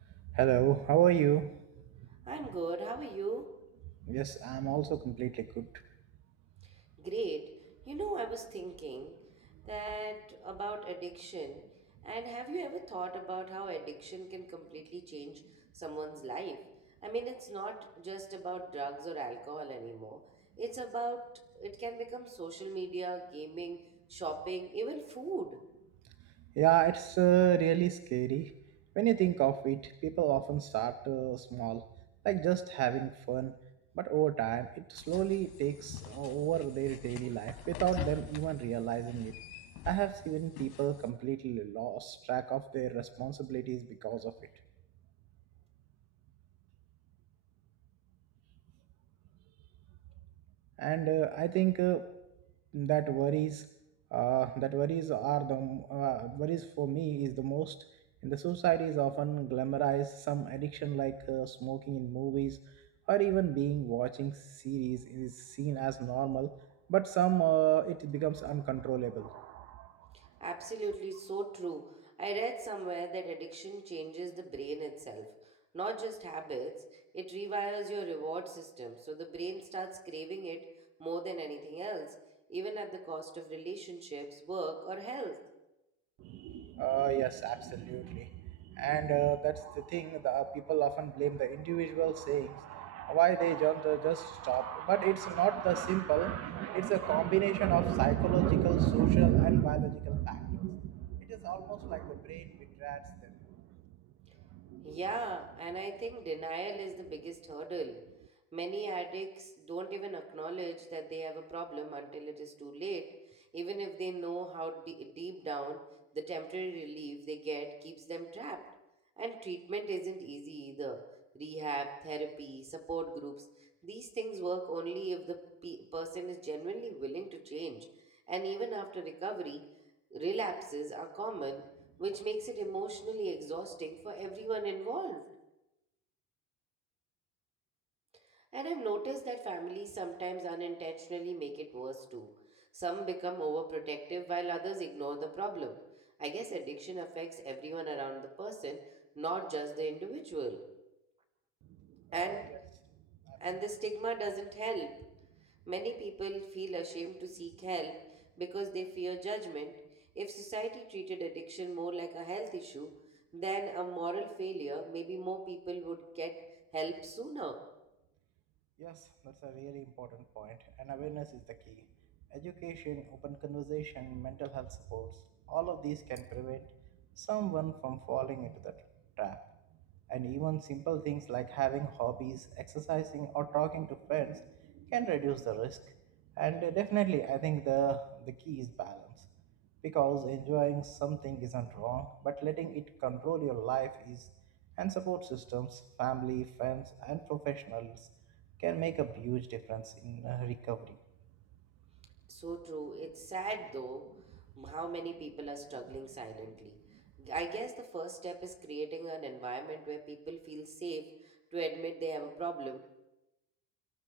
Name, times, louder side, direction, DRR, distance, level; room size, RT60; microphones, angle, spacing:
voice 1, 0.3-1.5 4.1-5.7 26.6-28.5 29.0-31.8 32.2-33.5 33.9-39.3 39.9-44.3 50.8-52.0 52.7-53.7 54.1-57.8 58.2-66.5 66.9-70.1 86.2-103.3 104.5-105.0 152.2-152.4 153.3-153.4 168.8-169.1 169.4-170.1 170.4-171.4 171.7-171.8 172.3-175.2 175.5-176.6 177.2-178.7 179.2-179.4 180.1-184.4 184.9-185.8 186.4-189.2 189.8-194.3 194.8-198.1 198.6-200.9, right 13 dB, 55° right, 10 dB, 1.1 m, -32 dB
voice 2, 2.3-3.5 7.0-9.1 9.7-11.6 12.0-15.4 15.7-16.6 17.0-20.2 20.6-21.3 21.5-23.8 24.1-25.6 70.1-80.7 81.0-82.1 82.5-85.4 104.8-108.0 108.5-115.8 116.1-118.6 119.2-121.0 121.3-123.3 123.6-127.8 128.3-129.6 130.1-131.6 132.0-135.2 138.3-145.8 146.2-148.8 149.1-150.6 152.1-152.5 153.4-154.9 155.7-159.7 160.1-162.9 163.3-166.4 166.7-167.6 202.3-204.1 204.6-206.8 207.2-212.8, right 3 dB, 20° right, 5 dB, 4.5 m, -39 dB
sound 1, 35.0-41.1, left 13 dB, 75° left, 4.1 m, -45 dB
29.0 x 27.5 x 4.9 m, 0.92 s
cardioid pair, 135°, 30 cm